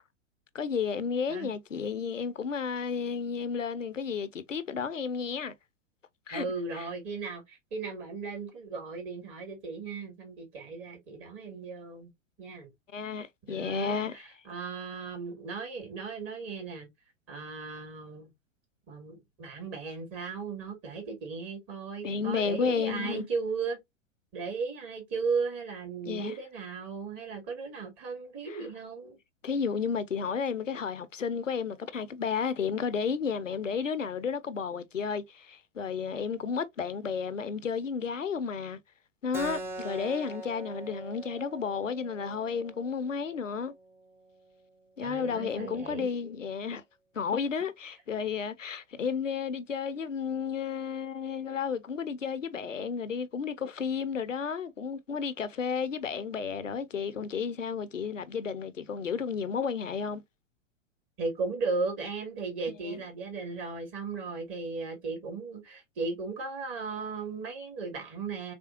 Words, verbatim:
Có gì em ghé nhà chị em cũng uh, em lên thì có gì chị tiếp đón em nha. Ừ rồi khi nào khi nào mà em lên cứ gọi điện thoại cho chị ha, xong chị chạy ra chị đón em vô nha. À, dạ yeah. à, nói nói nói nghe nè, à, bạn bè sao nó kể cho chị nghe coi, bạn bè của em ai chưa, để ý ai chưa, hay là yeah. như thế nào, hay là có đứa nào thân thiết gì không? Thí dụ như mà chị hỏi em cái thời học sinh của em là cấp hai, cấp ba thì em có để ý nha, mà em để ý đứa nào là đứa đó có bồ rồi chị ơi. Rồi em cũng ít bạn bè mà em chơi với con gái không mà. Nó, rồi để thằng trai nào thằng trai đó có bồ quá cho nên là thôi em cũng không mấy nữa. Đó, lâu đầu thì em cũng vậy? Có đi, dạ, ngộ vậy đó. Rồi em đi chơi với, lâu lâu thì cũng có đi chơi với bạn, rồi đi cũng đi coi phim rồi đó, cũng, cũng có đi cà phê với bạn bè rồi chị. Còn chị sao, rồi chị lập gia đình rồi chị còn giữ được nhiều mối quan hệ không? Thì cũng được em, thì về yeah. chị lập gia đình rồi xong rồi thì chị cũng chị cũng có uh, mấy người bạn nè.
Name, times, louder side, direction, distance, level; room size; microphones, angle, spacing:
voice 1, 0.5-5.5 6.3-6.5 6.7-6.9 12.9-14.3 22.0-23.3 26.1-26.3 28.4-28.7 29.4-38.8 39.2-43.7 45.0-46.8 47.1-60.2 62.7-63.0, left 6 dB, 85° left, 0.7 m, -32 dB
voice 2, 6.3-12.1 12.4-12.7 13.5-16.9 17.3-18.3 18.9-23.8 24.3-29.2 45.0-46.1 61.2-68.5, right 4 dB, 35° right, 2.5 m, -36 dB
Keyboard (musical), 39.3-44.4, right 2 dB, 5° right, 0.5 m, -42 dB
4.2 x 3.3 x 2.9 m
figure-of-eight pair, 100°, 37 cm